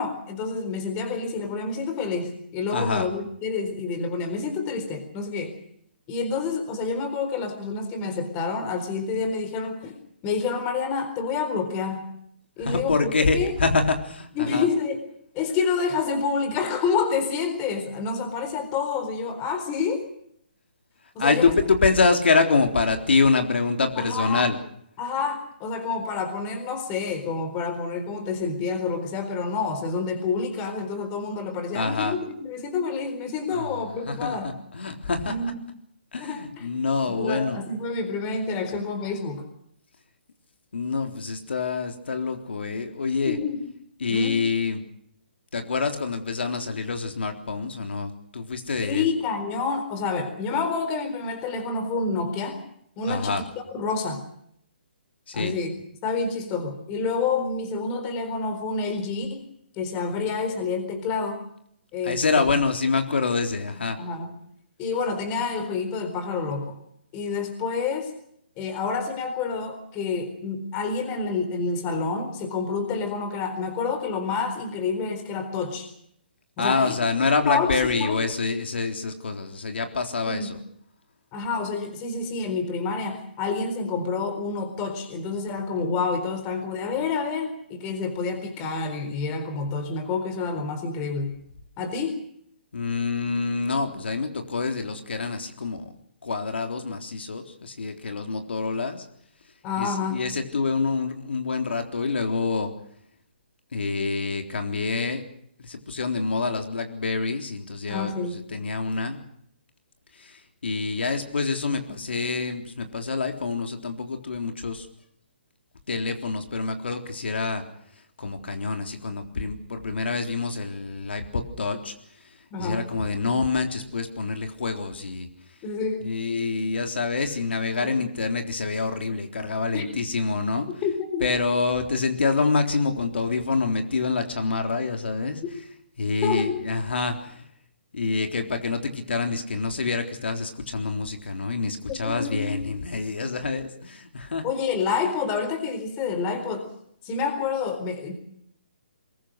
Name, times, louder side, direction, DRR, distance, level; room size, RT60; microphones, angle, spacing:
voice 1, 0.0-5.6 6.1-10.0 10.2-12.1 12.6-13.5 14.3-15.0 15.3-20.1 21.1-21.5 24.0-24.5 25.0-34.5 35.3-35.6 36.2-36.7 37.1-39.4 43.3-43.6 44.1-44.4 48.8-52.6 53.0-53.4 53.7-54.2 55.3-55.7 56.0-59.5 59.8-61.4 61.9-62.5 64.0-64.3 64.8-66.8 67.1-68.1 68.6-75.9 76.6-78.2 80.3-80.5 81.3-91.3 91.8-92.2 99.6-100.3 107.9-108.4 122.5-122.8 125.6-126.1 127.8-128.1 129.7-129.9 130.7-131.3 136.2-136.6 141.9-142.6 144.4-146.7 147.0-148.1, left 4 dB, 20° left, 7 dB, 4.0 m, -28 dB
voice 2, 2.7-3.1 12.6-14.7 21.2-24.6 31.7-32.2 33.5-35.5 36.1-37.6 40.7-43.4 44.0-44.8 45.5-49.1 53.1-53.4 55.3-55.5 62.0-64.0 76.6-80.6 92.7-95.8 96.2-99.0 99.8-102.7 103.7-105.2 105.6-109.2 110.2-114.9 115.9-117.6 118.2-121.9 122.6-125.3 126.0-130.9 131.2-135.7 136.0-137.5 137.9-144.5, left 4 dB, 75° left, 5 dB, 3.7 m, -26 dB
24.0 x 22.0 x 6.6 m, 0.69 s
hypercardioid pair, 160°, 6 cm